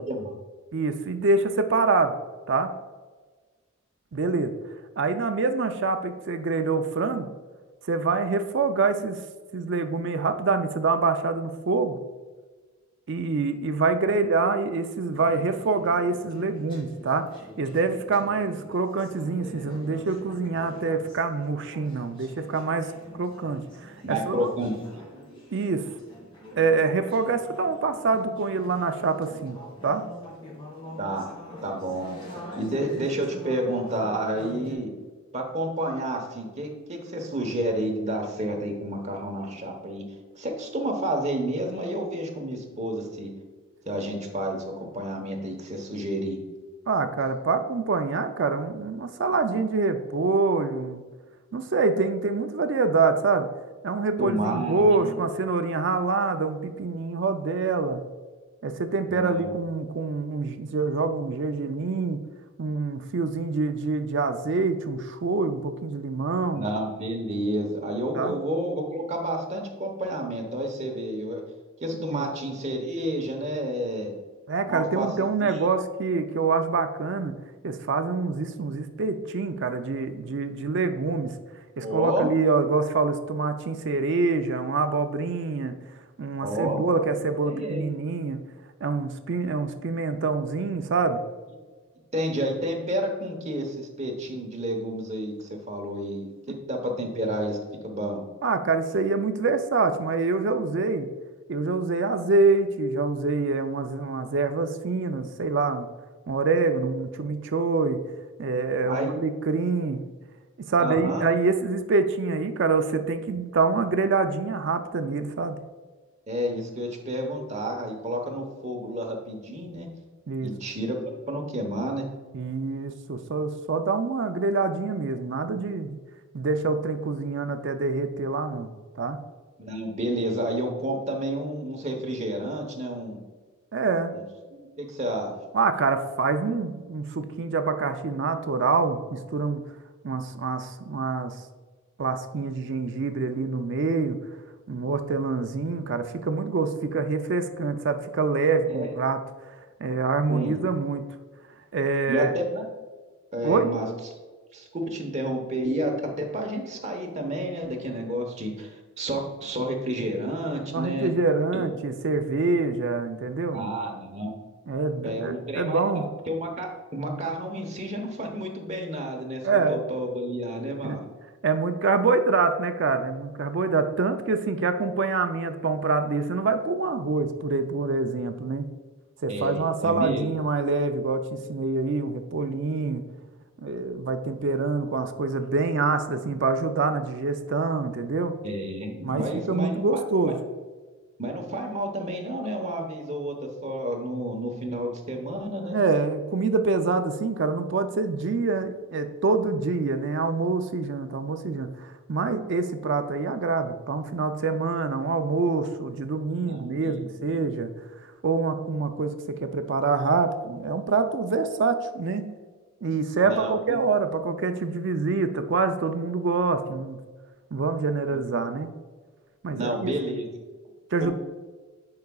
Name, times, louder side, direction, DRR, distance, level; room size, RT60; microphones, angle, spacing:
voice 1, 0.7-2.1 2.5-2.7 4.1-4.5 5.0-7.3 7.9-9.2 9.5-12.0 13.1-17.3 17.6-22.9 23.1-24.5 25.5-25.8 26.6-29.6 29.8-30.0 46.9-51.0 51.5-53.5 53.8-58.0 58.6-62.2 62.6-66.6 68.1-68.3 72.1-72.3 74.5-77.3 77.6-81.3 81.8-85.8 86.2-88.4 88.8-91.2 98.4-101.1 101.5-105.9 106.3-108.0 108.4-110.0 110.7-115.6 120.3-120.5 122.3-126.0 126.3-128.7 129.0-129.2 133.7-134.1 135.5-139.6 140.0-141.3 142.0-144.2 144.7-149.2 149.8-151.0 151.7-152.3 153.4-153.7 160.7-163.7 164.7-166.0 169.4-169.8 170.8-171.0 171.4-178.7 179.2-183.0 183.6-188.3 189.0-190.4 195.7-201.7 202.1-207.7 208.2-212.3 212.8-217.0 217.5-218.7 219.4-219.9 220.9-221.1, right 4 dB, 55° right, 8 dB, 0.4 m, -25 dB
Conversation / Chatter, 15.1-34.7, left 1 dB, 25° left, 1.8 m, -44 dB
voice 2, 24.0-25.0 31.0-31.3 31.6-34.9 35.3-40.0 40.3-43.3 43.9-46.4 54.2-55.1 59.1-59.5 66.5-71.4 71.8-74.1 74.7-75.6 81.8-82.3 86.4-86.8 87.5-87.9 92.1-97.6 97.8-98.2 108.9-109.1 110.8-111.3 116.3-119.9 120.4-122.1 129.6-133.2 134.1-134.2 134.5-135.3 148.7-148.9 150.3-150.6 152.1-152.7 153.3-154.1 154.5-161.1 161.5-161.6 163.5-164.3 165.0-169.4 169.7-171.0 179.3-180.3 188.4-190.3 191.2-195.8 206.4-207.4 213.2-213.5 218.1-218.5 219.5-220.3 221.0-221.1, right 1 dB, 30° right, 2 dB, 1.0 m, -30 dB
10.5 x 4.8 x 2.3 m, 1.4 s
head